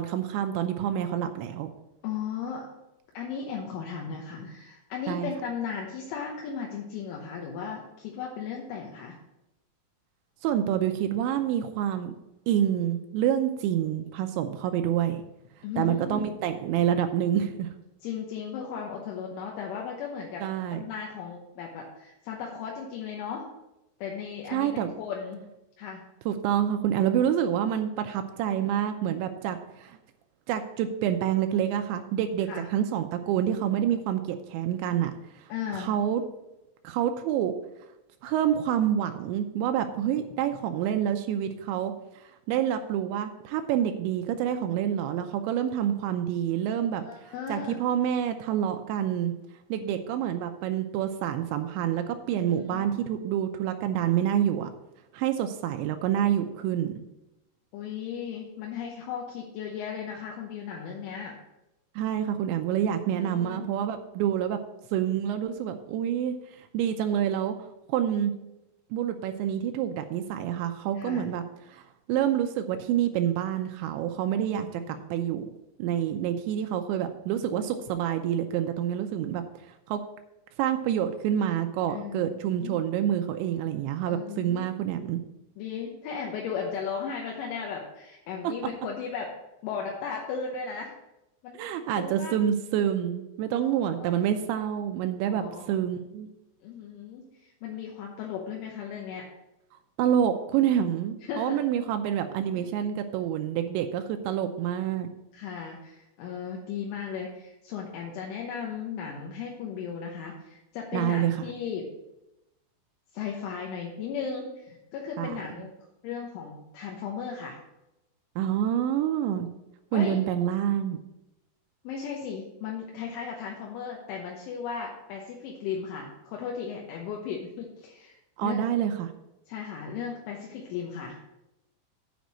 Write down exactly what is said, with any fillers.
ค่ำๆตอนที่พ่อแม่เขาหลับแล้วอ๋ออันนี้แอมขอถามหน่อยค่ะอันนี้เป็นใช่ค่ะตำนานที่สร้างขึ้นมาจริงๆเหรอคะหรือว่าคิดว่าเป็นเรื่องแต่งคะส่วนตัวบิวคิดว่ามีความอิงเรื่องจริงผสมเข้าไปด้วยอืแต่มันก็ต้องมีแต่งมในระดับหนึ่ง จริงๆเพื่อความอรรถรสเนาะแต่ว่ามันก็เหมือนกับใช่ตำนานของแบบแบบซานตาคลอสจริงๆเลยเนาะแต่ในอันนี้เป็ใช่แต่ นคนค่ะถูกต้องค่ะคุณแอมแล้วบิวรู้สึกว่ามันประทับใจมากเหมือนแบบจากจากจุดเปลี่ยนแปลงเล็กๆอะค่ะเด็กๆจากทั้งค่ะสองตระกูลที่เขาไม่ได้มีความเกลียดแค้นกันอะอ่เขาาเขาถูกเพิ่มความหวังว่าแบบเฮ้ยได้ของเล่นแล้วชีวิตเขาได้รับรู้ว่าถ้าเป็นเด็กดีก็จะได้ของเล่นเหรอแล้วเขาก็เริ่มทำความดีเริ่มแบบอ่จากที่พ่อาแม่ทะเลาะกันเด็กๆก็เหมือนแบบเป็นตัวสานสัมพันธ์แล้วก็เปลี่ยนหมู่บ้านที่ทุดูทุรกันดารไม่น่าอยู่อะ ให้สดใสแล้วก็น่าอยู่ขึ้นอุ้ยมันให้ข้อคิดเยอะแยะเลยนะคะคุณบิวหนังเรื่องเนี้ยใช่ค่ะคุณแอมก็เลยอยากอืแนะนำมากเพราะว่ามแบบดูแล้วแบบซึ้งแล้วรู้สึกแบบอุ๊ยดีจังเลยแล้วคนบุรุษไปรษณีย์ที่ถูกดัดนิสัยอะค่ะเขาก็เหมือนแบบค่ะเริ่มรู้สึกว่าที่นี่เป็นบ้านเขาเขาไม่ได้อยากจะกลับไปอยู่ในในที่ที่เขาเคยแบบรู้สึกว่าสุขสบายดีเหลือเกินแต่ตรงนี้รู้สึกเหมือนแบบเขาสร้างประโยชน์ขึ้นมาก่อเเกิดชุมชนด้วยมือเขาเองอะไรอย่างเงี้ยค่ะแบบซึ้งมากคุณแอม ดีถ้าแอมไปดูแอมจะร้องไห้มาคะแนนแบบแอมนี่เป็นคนที่แบบบ่อน้ำตาตื้นด้วยนะมันอาจจะซึซึ้งมาก มซึมไม่ต้องห่วงแต่มันไม่เศร้ามันได้แบอ๋อบซึ้งอือหือมันมีความตลกด้วยไหมคะเรื่องเนี้ย ตลกคุณแหมเพราะว่ามันมีความเป็นแบบแอนิเมชันการ์ตูนเด็กๆก็คือตลกมากค่ะเออดีมากเลย ส่วนแอมจะแนะนำหนังให้คุณบิวนะคะ จะเป็นได้เลยค่ะหนังที่ไซไฟหน่อยนิดนึง ก็คือเป็ได้นหนังเรื่องของ Transformer ค่ะอ๋อหุ่นเอ้ย ยนต์แปลงร่างไม่ใช่สิ มันคล้ายๆกับ Transformer แต่มันชื่อว่า Pacific Rim ค่ะขอโทษทีแอมพูดผิด อ๋อเรื่องได้เลยค่ะใช่ค่ะ เรื่อง Pacific Rim ค่ะ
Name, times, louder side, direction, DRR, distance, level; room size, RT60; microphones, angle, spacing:
voice 1, 0.0-1.7 5.1-5.3 10.4-12.1 12.5-15.2 15.8-17.7 20.4-20.8 24.5-24.9 26.3-30.0 30.5-35.1 35.8-36.2 36.8-37.5 38.2-49.3 49.7-54.7 55.1-56.9 62.0-64.6 64.9-67.6 67.9-68.3 68.9-71.4 71.7-71.8 72.1-75.4 75.8-79.4 79.9-80.0 80.6-85.2 88.4-88.5 91.5-96.3 100.0-105.1 110.9-111.5 115.2-115.4 118.4-119.5 119.9-121.0 128.4-129.1, right 10 dB, 85° right, 7 dB, 2.7 m, -27 dB
voice 2, 2.0-2.7 3.1-9.2 15.6-16.4 18.0-20.5 20.7-23.5 24.0-25.4 25.8-26.0 32.5-32.7 35.5-35.9 47.0-47.8 52.4-52.8 57.7-61.3 63.2-63.7 71.0-71.3 74.6-75.0 81.9-82.8 84.0-84.7 85.6-89.3 89.6-90.9 91.4-92.3 93.5-94.1 95.3-95.6 96.6-99.3 101.3-101.6 102.5-102.7 105.3-111.9 113.1-115.7 116.0-117.6 119.9-120.2 121.8-128.7 129.5-131.2, left 6 dB, 80° left, -1 dB, 3.3 m, -36 dB
9.2 x 5.1 x 6.3 m, 0.92 s
omnidirectional pair, 5.6 m